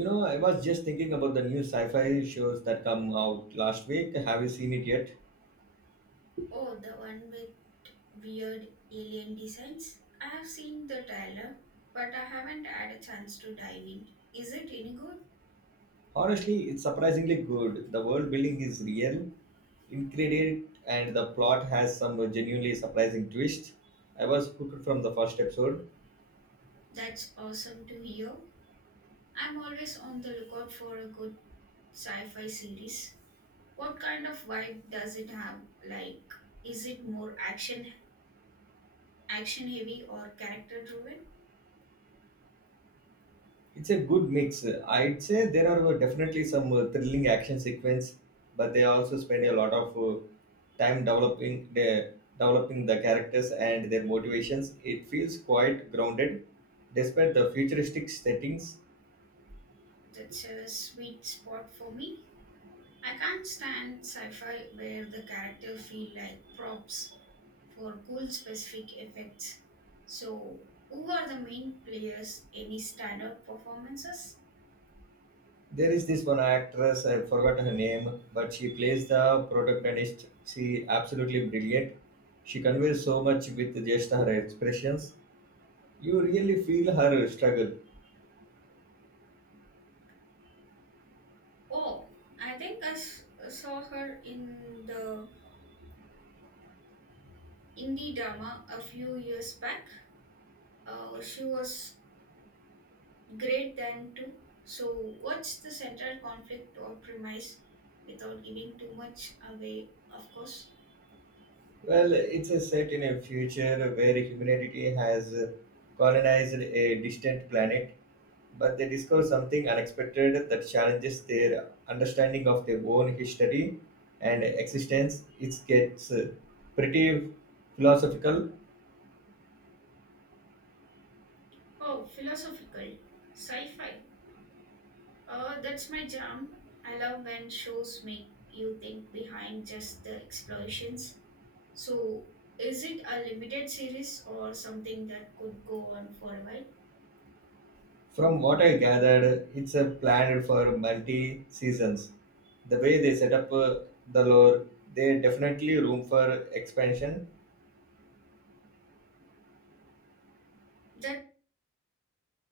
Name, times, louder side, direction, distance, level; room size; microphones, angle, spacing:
voice 1, 0.0-5.0 6.4-6.5 16.2-19.2 19.9-20.6 20.9-23.6 24.2-25.8 43.9-48.0 48.6-50.2 50.8-52.0 52.4-56.4 57.0-58.6 75.8-80.1 80.6-81.8 82.5-85.0 86.0-87.7 111.9-115.5 116.0-117.8 118.6-121.6 121.9-123.7 124.2-125.1 125.4-126.3 126.8-127.2 127.8-128.5 148.2-151.4 151.6-152.0 152.7-153.8 154.1-154.6 155.0-157.2, right 2 dB, 45° right, 0.5 m, -27 dB
voice 2, 6.5-7.5 8.1-9.9 10.2-11.5 11.9-14.0 14.3-15.2 26.9-28.4 29.3-31.3 31.9-33.1 33.8-36.1 36.6-37.9 39.3-41.2 60.0-62.2 63.0-67.3 67.8-69.5 70.1-70.6 70.9-74.3 91.7-92.0 92.4-95.4 97.8-100.0 100.9-101.9 103.3-104.3 104.7-107.5 108.0-109.8 110.1-110.7 125.5-125.6 131.8-132.9 133.3-134.0 135.3-136.5 136.8-138.2 138.5-141.1 141.7-142.2 142.6-146.6 160.9-161.2, right 2 dB, 85° right, 1.1 m, -39 dB
2.6 x 2.3 x 2.3 m
head